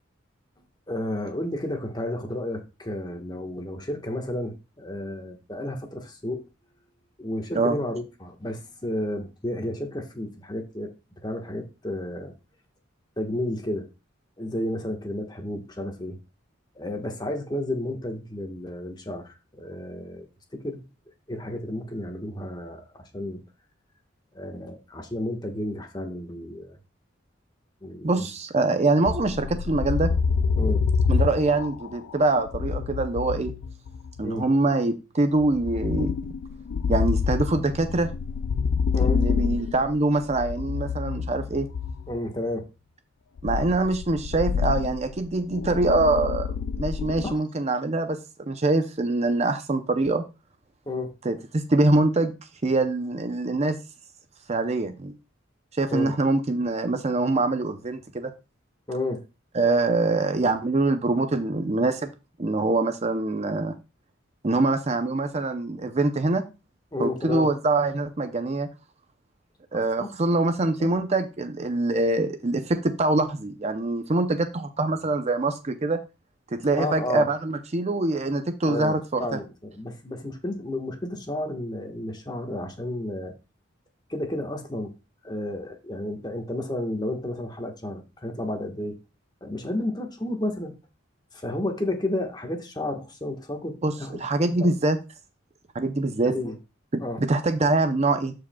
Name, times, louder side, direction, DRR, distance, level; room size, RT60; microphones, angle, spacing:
voice 1, 0.9-6.4 7.2-10.9 11.2-12.3 13.2-13.9 14.4-16.2 16.7-20.2 20.5-20.8 21.3-23.4 24.3-26.8 27.8-28.3 30.6-30.8 34.2-34.5 38.9-39.2 42.1-42.7 47.2-47.4 50.9-51.1 55.9-56.2 58.9-59.2 66.9-67.5 69.7-70.1 76.7-77.3 78.7-83.3 84.1-84.9 85.2-89.0 89.4-90.7 91.3-94.2 94.6-94.7 96.2-96.5 97.0-97.2, left 1 dB, 20° left, 4 dB, 1.3 m, -32 dB
voice 2, 28.0-30.1 31.1-33.5 34.2-36.1 36.9-38.1 39.0-41.7 43.4-46.5 46.8-48.2 48.5-50.2 51.2-52.3 52.6-53.8 54.5-55.1 55.8-58.3 59.5-62.1 62.4-63.7 64.4-66.4 67.0-68.7 69.7-76.0 76.5-79.3 93.8-93.9 94.2-95.0 95.7-96.3 96.9-98.3, right 2 dB, 35° right, 8 dB, 0.6 m, -24 dB
sound 1, 29.1-34.3 35.4-42.2 43.4-47.4, left 5 dB, 75° left, 0.3 m, -27 dB
13.5 x 4.9 x 2.3 m, 0.28 s
head